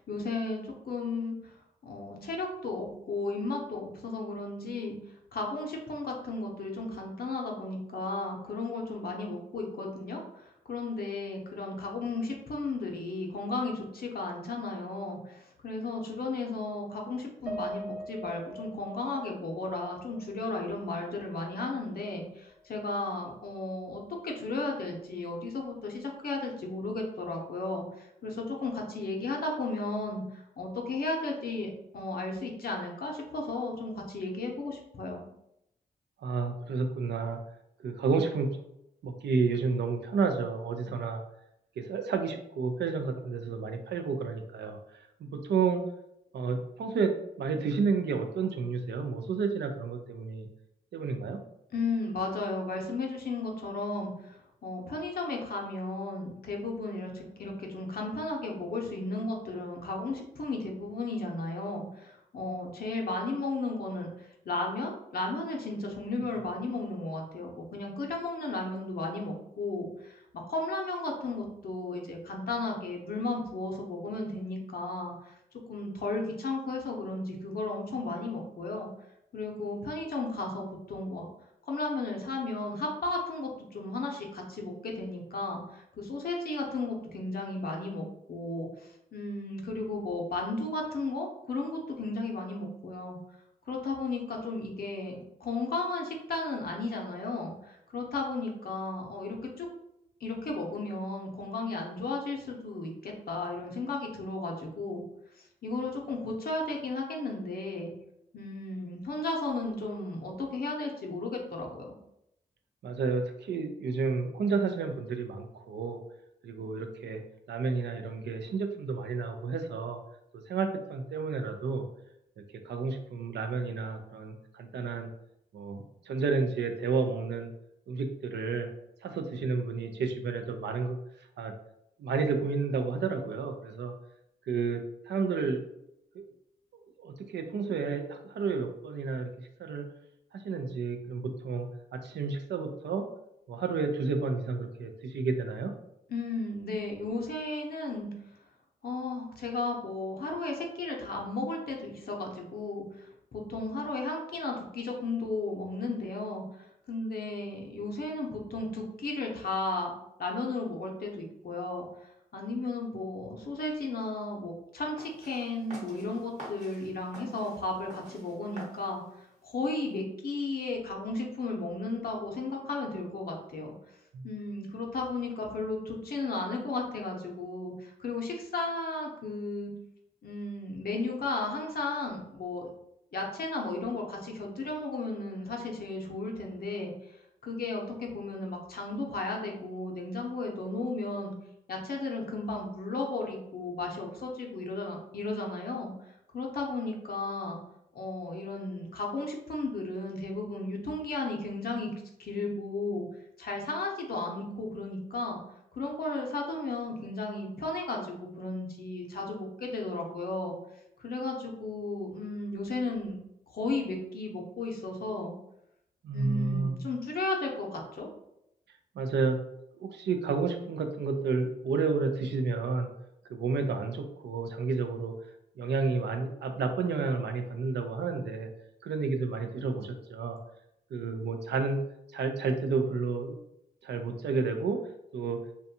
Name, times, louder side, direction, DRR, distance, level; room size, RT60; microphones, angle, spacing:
voice 1, 0.0-1.5 1.8-5.0 5.3-30.2 30.6-35.2 51.7-70.2 70.5-75.3 75.7-78.9 79.3-81.3 81.7-93.2 93.7-99.7 100.2-105.0 105.6-107.9 108.3-111.9 146.1-148.1 148.8-153.1 153.3-159.9 160.2-161.9 162.3-169.0 169.4-173.7 174.2-179.7 180.2-182.7 183.1-186.9 187.4-191.3 191.7-195.9 196.3-197.6 197.9-201.9 202.2-203.1 203.4-205.4 205.7-210.6 211.0-213.2 213.5-215.3 216.1-218.1, left 2 dB, 60° left, 0 dB, 0.6 m, -34 dB
Piano, 17.5-21.9 22.3-22.5 22.9-23.0, right 1 dB, 5° right, 0.6 m, -43 dB
voice 2, 36.2-37.4 37.8-38.5 39.0-41.2 41.8-45.8 46.3-50.5 50.9-51.4 112.8-116.0 116.4-117.2 117.5-120.0 120.3-121.9 122.6-125.1 125.5-127.5 127.9-128.7 129.0-131.0 131.4-131.5 132.0-133.9 134.5-135.7 136.1-136.2 137.0-139.9 140.3-143.1 143.5-145.7 174.1-174.3 216.0-216.9 219.0-219.4 219.8-222.9 223.3-225.1 225.6-228.5 228.8-230.4 230.9-231.8 232.1-233.4 233.8-234.8 235.1-235.4, right 4 dB, 80° right, 6 dB, 0.4 m, -31 dB
sound 1, 165.0-170.0, equal, 45° right, 1.1 m, -49 dB
2.5 x 2.2 x 2.7 m, 0.79 s
cardioid pair, 75°, 17 cm